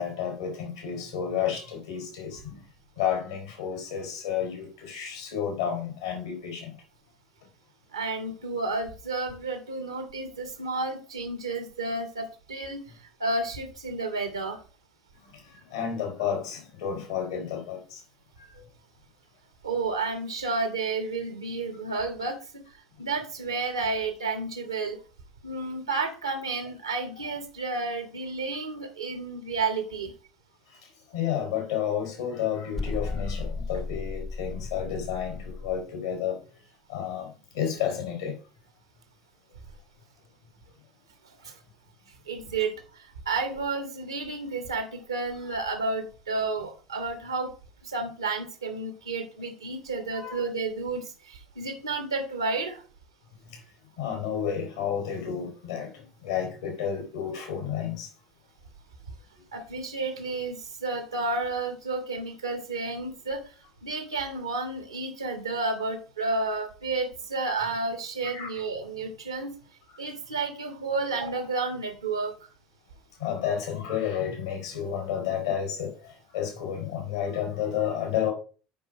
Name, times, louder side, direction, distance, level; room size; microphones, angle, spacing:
voice 1, 0.0-2.6 3.0-6.7 15.3-18.0 30.7-36.4 36.9-38.4 50.1-50.3 53.4-53.6 54.0-58.1 68.2-68.6 73.2-78.3, left 8 dB, 80° left, 3.5 m, -31 dB
voice 2, 7.9-12.8 13.2-14.6 19.6-22.6 23.0-25.0 25.4-30.1 41.4-41.5 42.3-47.5 47.8-52.8 59.5-63.4 63.8-69.5 70.0-72.3, right 3 dB, 90° right, 1.6 m, -31 dB
sound 1, 32.8-35.8, left 3 dB, 10° left, 0.8 m, -34 dB
8.5 x 5.4 x 4.9 m
figure-of-eight pair, 65°, 3 cm